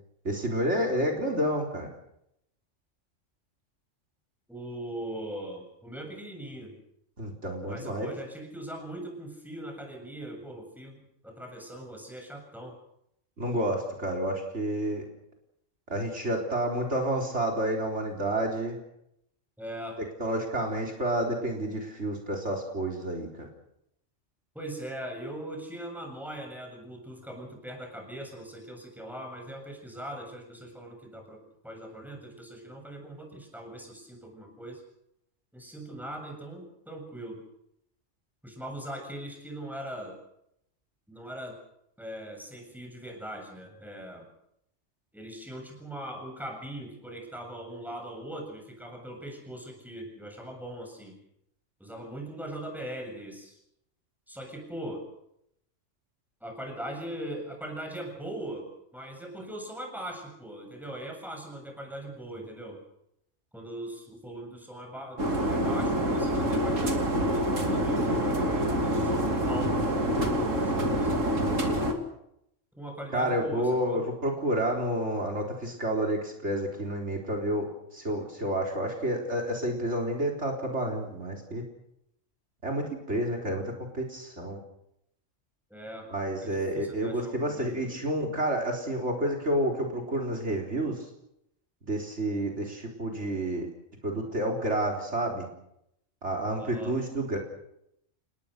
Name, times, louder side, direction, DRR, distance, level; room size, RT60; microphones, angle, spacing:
voice 1, 0.2-1.9 7.2-8.1 13.4-15.0 15.9-18.8 20.0-23.5 73.1-77.7 77.9-81.6 82.6-84.6 86.1-91.0 91.9-93.7 94.0-95.5 96.2-97.4, right 1 dB, 65° right, 3 dB, 4.2 m, -29 dB
voice 2, 4.5-6.8 7.6-12.8 19.6-20.0 24.5-31.4 31.6-34.8 35.5-37.4 38.4-40.2 41.1-41.6 42.0-44.3 45.1-51.2 51.8-53.5 54.3-55.1 56.4-62.8 63.5-69.9 70.4-71.1 72.8-74.0 85.7-86.1 86.4-87.9 96.6-97.0, right 1 dB, ahead, 2 dB, 7.6 m, -40 dB
sound 1, 65.2-71.9, equal, 80° right, 3.3 m, -26 dB
29.0 x 20.0 x 6.6 m, 0.79 s
omnidirectional pair, 1.3 m